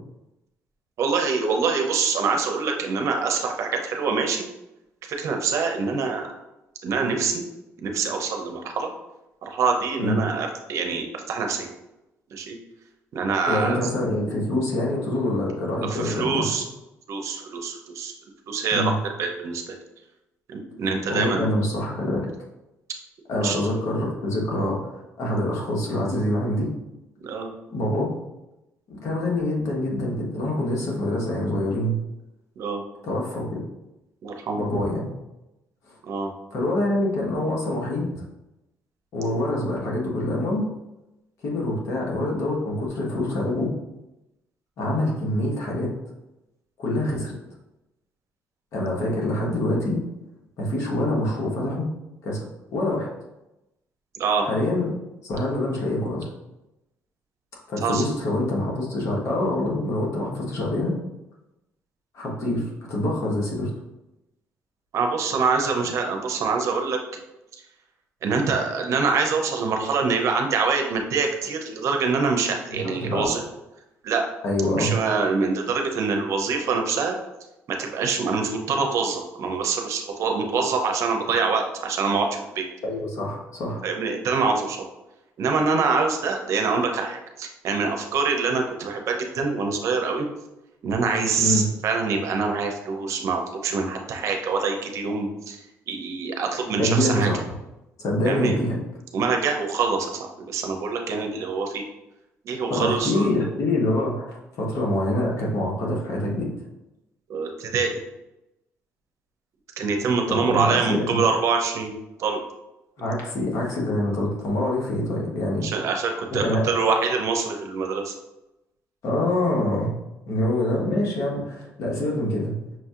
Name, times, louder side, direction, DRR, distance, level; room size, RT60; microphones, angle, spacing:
voice 1, 1.0-4.5 5.1-6.3 6.8-7.4 7.8-8.9 9.4-11.7 12.3-12.6 13.1-13.9 15.9-16.6 17.1-18.1 18.5-19.8 20.5-21.5 23.3-23.6 27.2-27.5 32.6-32.8 34.2-34.6 36.0-36.3 54.1-54.5 57.8-58.0 64.9-67.0 68.2-73.4 74.0-74.3 74.7-77.2 77.7-82.6 83.8-84.8 85.4-90.3 90.8-97.3 98.2-98.6 99.1-101.8 102.4-103.4 107.3-108.0 109.8-111.9 112.2-112.4 115.6-118.1, right 4 dB, 65° right, 3 dB, 0.7 m, -25 dB
voice 2, 13.5-16.5 18.7-19.0 21.1-22.3 23.3-26.7 27.7-28.1 28.9-32.0 33.0-33.6 34.6-35.1 36.5-38.1 39.1-40.7 41.4-43.7 44.8-45.9 46.8-47.3 48.7-50.0 50.6-51.8 52.2-52.4 52.7-53.1 54.4-54.9 55.2-56.3 57.7-60.9 62.1-63.7 72.7-73.3 74.4-74.9 82.8-83.8 91.4-91.7 96.4-97.4 98.0-98.8 102.7-106.5 110.3-111.2 113.0-115.7 116.4-116.6 119.0-119.9 120.3-122.5, left 1 dB, 65° left, -3 dB, 1.3 m, -25 dB
6.0 x 2.7 x 2.5 m, 0.93 s
cardioid pair, 105°, 6 cm